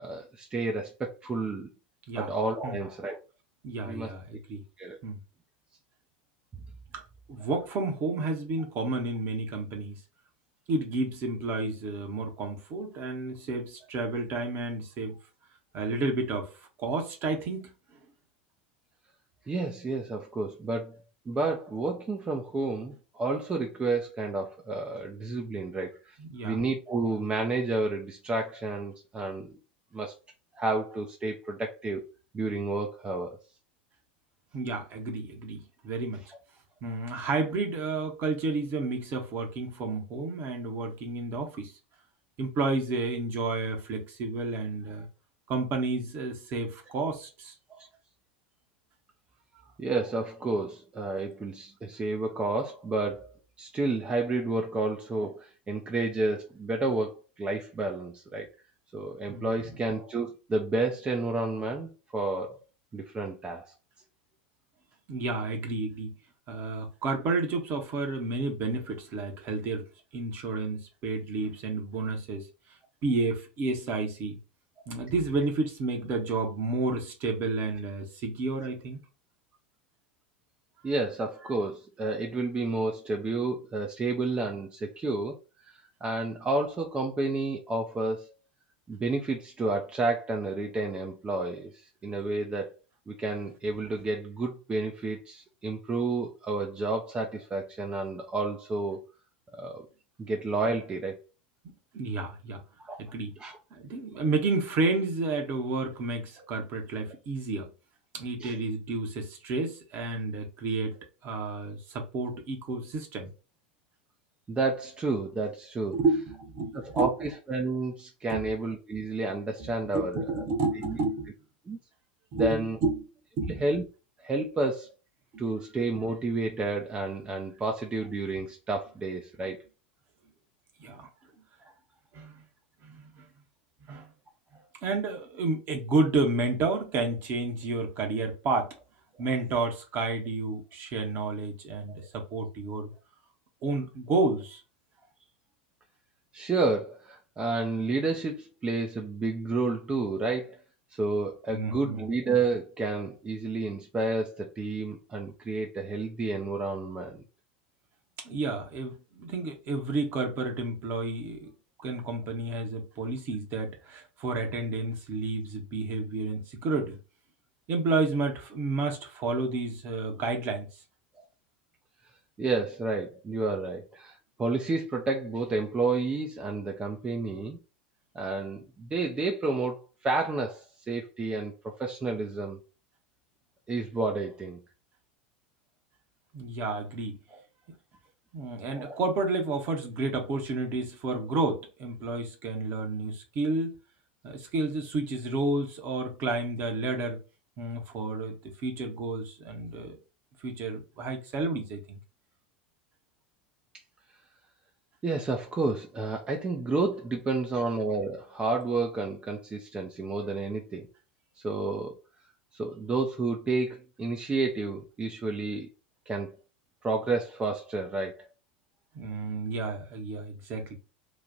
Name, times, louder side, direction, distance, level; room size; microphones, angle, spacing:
voice 1, 0.0-1.7 2.2-3.2 3.8-4.1 4.8-5.0 19.5-26.2 26.4-29.6 29.9-30.1 30.5-32.0 32.3-33.4 36.3-36.4 47.7-47.9 49.8-53.3 53.6-58.5 58.9-62.6 62.9-63.7 80.8-85.4 85.7-88.3 88.9-92.7 93.1-99.0 99.5-99.9 100.2-101.2 102.8-103.0 103.4-103.6 108.4-108.6 114.5-116.0 116.8-120.4 120.8-121.0 121.7-121.8 122.3-122.8 123.5-123.8 124.2-124.9 125.4-129.6 131.6-131.7 139.1-139.2 141.9-142.1 146.3-150.6 150.9-157.2 171.2-171.3 172.4-177.6 178.1-181.5 181.8-182.6 183.7-184.6 187.3-187.4 188.7-189.0 205.0-210.9 211.4-212.0 212.5-215.7 216.1-216.3 216.8-218.3, right 3 dB, 20° right, 0.6 m, -30 dB
voice 2, 3.6-4.6 5.0-5.2 6.9-7.0 7.3-10.0 10.7-15.2 15.7-16.5 16.8-17.7 26.2-26.6 34.5-36.2 36.8-41.7 42.4-45.1 45.5-47.5 59.3-59.7 65.1-66.1 66.5-69.8 70.1-72.5 73.0-74.4 74.9-79.0 101.6-102.6 103.0-103.3 103.7-107.7 108.1-110.9 111.2-113.3 115.9-117.1 118.3-118.5 119.6-121.3 122.3-123.1 123.4-123.6 125.3-125.5 130.8-131.1 132.1-132.4 132.8-133.3 133.9-134.1 134.8-138.7 139.2-142.9 143.6-144.6 151.5-152.0 158.2-161.5 161.8-167.0 167.7-170.7 186.3-187.2 188.3-193.7 194.2-197.2 197.6-198.4 198.6-200.0 200.4-202.0 218.9-220.8, right 3 dB, 45° right, 1.1 m, -31 dB
3.1 x 2.4 x 3.9 m
figure-of-eight pair, 80°, 5 cm